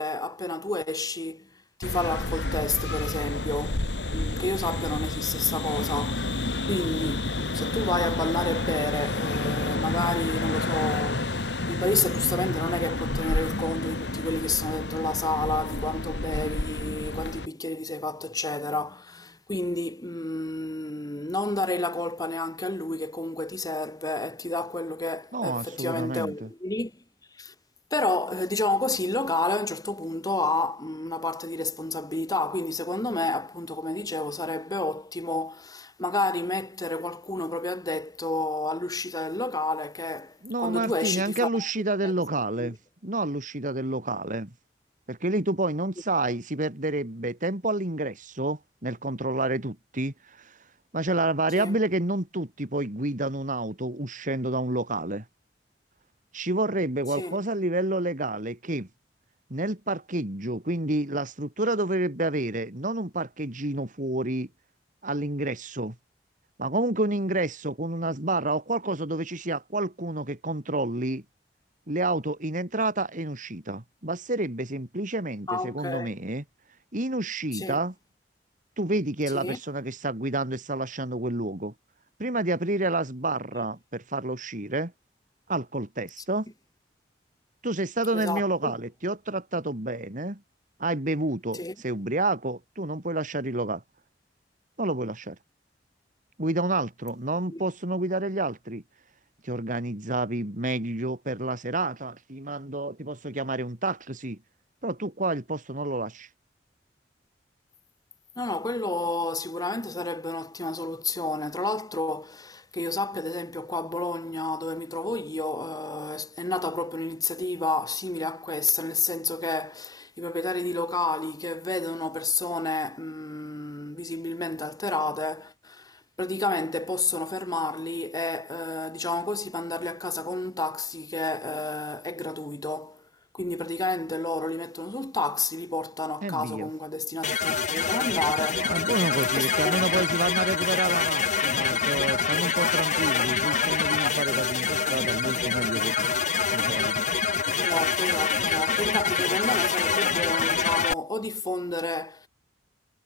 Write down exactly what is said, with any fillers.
appena tu esci ti fa l'alcol test, per esempio, mm, che io sappia non esiste sta cosa. Quindi se tu vai a ballare e bere, eh, magari, non lo so, il barista giustamente non è che può tenere il conto di tutti quelli che sono dentro la sala, di quanto bevi, quanti bicchieri ti sei fatto, eccetera. Quindi mm, non darei la colpa neanche a lui che comunque ti serve e ti dà quello che No, effettivamente assolutamente. ordini. Però, eh, diciamo così, il locale a un certo punto ha mm, una parte di responsabilità, quindi secondo me, appunto, come dicevo, sarebbe ottimo magari mettere qualcuno proprio addetto all'uscita del locale che No, quando tu Martini, esci ti anche fa... all'uscita del locale, no all'uscita del locale, perché lì tu poi non sai, si perderebbe tempo all'ingresso nel controllare tutti, ma c'è la Sì, variabile che non tutti poi guidano un'auto uscendo da un locale. Ci vorrebbe sì, qualcosa a livello legale che nel parcheggio, quindi la struttura dovrebbe avere non un parcheggino fuori all'ingresso, ma comunque un ingresso con una sbarra o qualcosa dove ci sia qualcuno che controlli le auto in entrata e in uscita. Basterebbe semplicemente, ah, ok, secondo me, in sì, uscita tu vedi chi è la sì, persona che sta guidando e sta lasciando quel luogo. Prima di aprire la sbarra per farla uscire, alcol test. sì, Tu sei stato nel mio esatto, locale, ti ho trattato bene, hai bevuto, sì. sei ubriaco, tu non puoi lasciare il locale. Non lo puoi lasciare. Guida un altro, non possono guidare gli altri. Ti organizzavi meglio per la serata, ti mando, ti posso chiamare un taxi, però tu qua il posto non lo lasci. No, no, quello sicuramente sarebbe un'ottima soluzione. Tra l'altro, che io sappia, ad esempio, qua a Bologna, dove mi trovo io, eh, è nata proprio un'iniziativa simile a questa, nel senso che i proprietari di locali che vedono persone, mh, visibilmente alterate, praticamente possono fermarli e, eh, diciamo così, mandarli a casa con un taxi che, eh, è gratuito. Quindi praticamente loro li mettono sul taxi, li portano a E casa via. comunque a destinazione dove devono andare. È buono così, perché almeno poi si vanno a recuperare la macchina, cioè stanno un po' tranquilli, rischiano di non fare casino per strada, è molto meglio così, sinceramente. Esatto, esatto, esatto. Infatti secondo me sarebbe buono, diciamo, o diffondere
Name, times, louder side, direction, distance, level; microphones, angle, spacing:
voice 1, 0.0-1.5 1.8-3.9 4.1-27.0 27.4-27.5 27.9-41.5 42.0-42.1 42.6-42.7 51.6-51.7 57.2-57.4 75.5-76.1 77.5-77.8 79.3-79.6 88.1-88.7 91.6-91.7 97.5-97.6 108.4-133.0 133.3-138.7 139.3-140.1 147.6-152.3, left 2 dB, 20° left, 2.0 m, -30 dB
sound 1, 1.8-17.5, left 2 dB, 75° left, 2.0 m, -30 dB
voice 2, 25.3-26.5 40.4-42.8 43.0-44.5 45.1-50.6 50.9-55.2 56.3-58.9 59.5-64.5 65.0-65.9 66.6-71.2 71.9-76.4 76.9-77.9 78.8-81.7 82.2-84.9 85.5-86.5 87.6-90.4 90.8-93.8 94.8-95.4 96.4-98.8 99.4-104.4 104.8-106.3 136.2-136.7 138.6-146.1 146.5-147.0, right 2 dB, 45° right, 3.4 m, -29 dB
sound 2, 137.2-150.9, left 6 dB, 45° left, 1.2 m, -25 dB
head